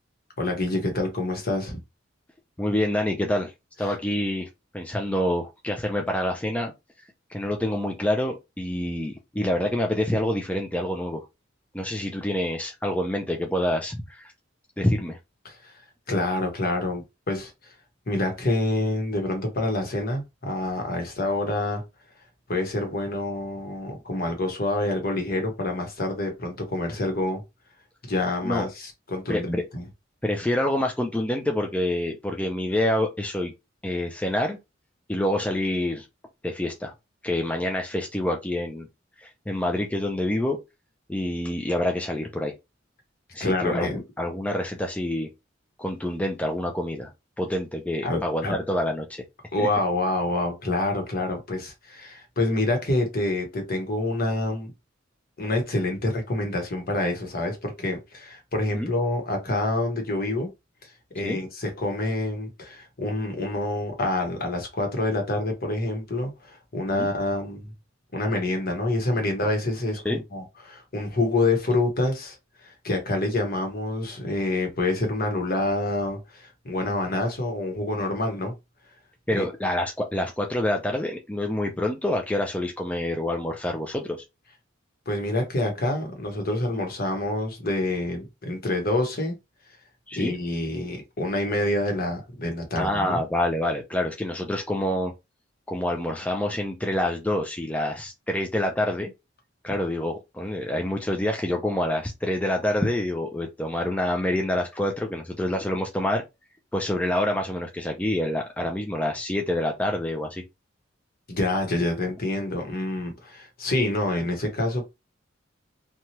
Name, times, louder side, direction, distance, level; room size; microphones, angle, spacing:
voice 1, 0.4-1.8 15.4-15.8 16.1-17.5 18.1-21.8 22.5-27.4 28.1-29.8 43.4-44.0 48.0-48.5 49.5-54.7 55.4-60.5 61.1-67.7 68.1-78.5 79.3-79.5 85.1-89.3 90.2-93.2 111.3-114.9, left 2 dB, 50° left, 1.0 m, -27 dB
voice 2, 2.6-3.5 3.8-4.5 4.7-6.7 7.0-11.3 11.7-14.3 14.8-15.2 28.4-28.7 29.3-29.6 30.2-33.5 33.8-34.6 35.1-36.1 36.4-36.9 37.2-38.9 39.2-40.6 41.1-42.5 43.3-45.3 45.8-47.1 47.4-49.2 49.6-49.7 58.7-58.9 61.2-61.4 66.9-67.1 70.0-70.2 79.3-84.2 90.1-90.3 92.8-95.1 95.7-99.1 99.6-106.2 106.7-110.4, left 1 dB, 5° left, 0.4 m, -27 dB
2.8 x 2.2 x 2.9 m
head